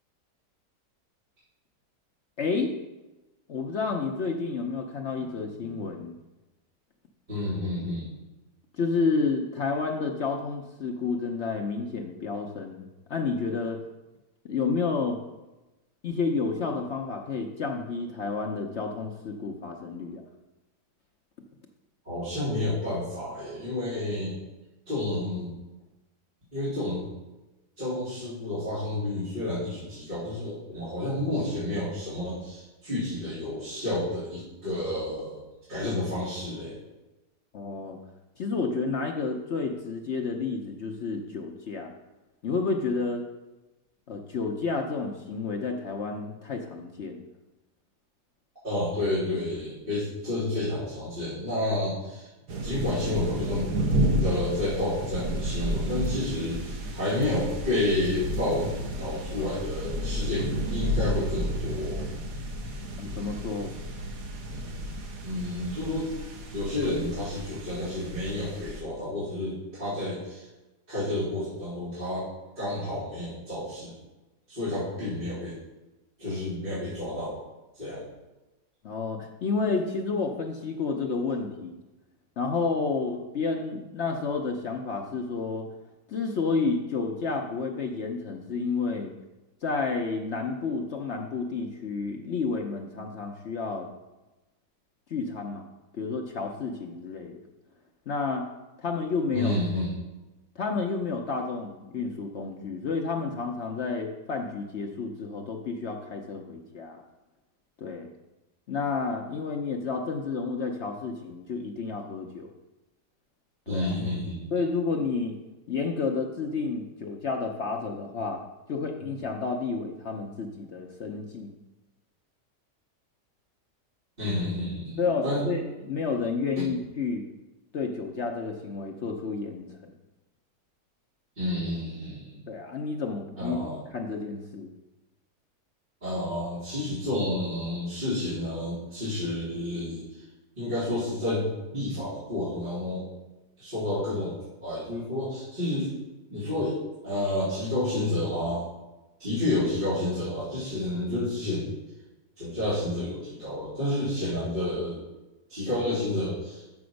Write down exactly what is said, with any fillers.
诶，我不知道你最近有没有看到一则新闻，嗯嗯嗯，就是台湾的交通事故正在明显飙升。那、你觉得有没有一些有效的方法可以降低台湾的交通事故发生率啊？好像没有办法诶，因为这种因为这种交通事故的发生率虽然一直提高，但是我们好像目前没有什么具体的有效的一个改善的方式诶。哦，其实我觉得拿一个最直接的例子就是酒驾，你会不会觉得呃酒驾这种行为在台湾太常见了？啊，对对，非这是非常常见。那尽管新闻不断的在报道这样的新闻，但其实还没有被报道出来的事件应该会更多。嗯怎么说？嗯，就说有些人他是酒驾，但是没有被抓到，或者是他在开车的过程当中，他刚好没有肇事，所以他并没有被，就是没有被抓到，这样。然后，因为其实我分析过这个问题，然后别人那时候的想法是说，之所以酒驾不会被严惩，是因为在南部、中南部地区，立委们常常需要聚餐嘛，比如说瞧事情之类的，那他们又没有，嗯嗯他们又没有大众运输工具，所以他们常常在饭局结束之后都必须要开车回家。对，那因为你也知道，政治人物在瞧事情就一定要喝酒，嗯对啊，嗯所以如果你严格的制定酒驾的法则的话，就会影响到立委他们自己的生计，嗯嗯嗯嗯，所以哦所但以没有人愿意去对酒驾这个行为做出严惩。嗯嗯对啊，你怎么嗯啊。你怎么看这件事？啊，其实这种事情呢，其实应该说是在立法的过程当中受到各种阻碍。就是说，其实你说呃提高刑责吗？的确有提高刑责啊。之前就是之前酒驾刑责有提高了，但是显然的提高那个刑责。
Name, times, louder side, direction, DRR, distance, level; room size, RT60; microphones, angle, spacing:
voice 1, 2.4-2.8 3.5-6.1 8.8-12.8 13.1-13.8 14.4-15.2 16.0-20.2 37.5-38.0 38.4-41.9 42.4-43.2 44.1-47.3 63.0-63.7 78.8-81.7 82.4-85.7 86.1-89.1 89.6-93.9 95.1-95.7 95.9-97.4 98.1-98.5 98.8-99.5 100.6-107.0 107.8-108.1 108.7-112.5 113.7-113.9 114.5-115.3 115.7-118.4 118.7-121.6 125.0-127.2 127.7-129.9 132.5-133.6 133.9-134.7, left 4 dB, 60° left, 3 dB, 0.7 m, -30 dB
voice 2, 7.3-8.1 22.0-24.4 24.9-25.5 26.5-27.0 27.8-35.4 35.7-36.8 48.6-52.3 52.6-53.7 54.2-58.7 59.0-62.1 65.2-66.1 66.5-70.4 70.9-72.3 72.6-74.0 74.5-75.6 76.2-77.4 77.8-78.1 99.3-99.9 113.7-114.5 124.2-125.5 131.4-132.4 133.4-133.8 136.0-140.0 140.6-141.5 141.7-143.1 143.6-145.9 146.3-146.8 147.0-148.7 149.2-151.7 152.4-155.0 155.5-156.6, left 1 dB, 30° right, -13 dB, 3.7 m, -30 dB
sound 1, 52.5-68.8, equal, 55° right, 1.4 m, -31 dB
6.8 x 6.0 x 6.3 m, 1.1 s
omnidirectional pair, 1.9 m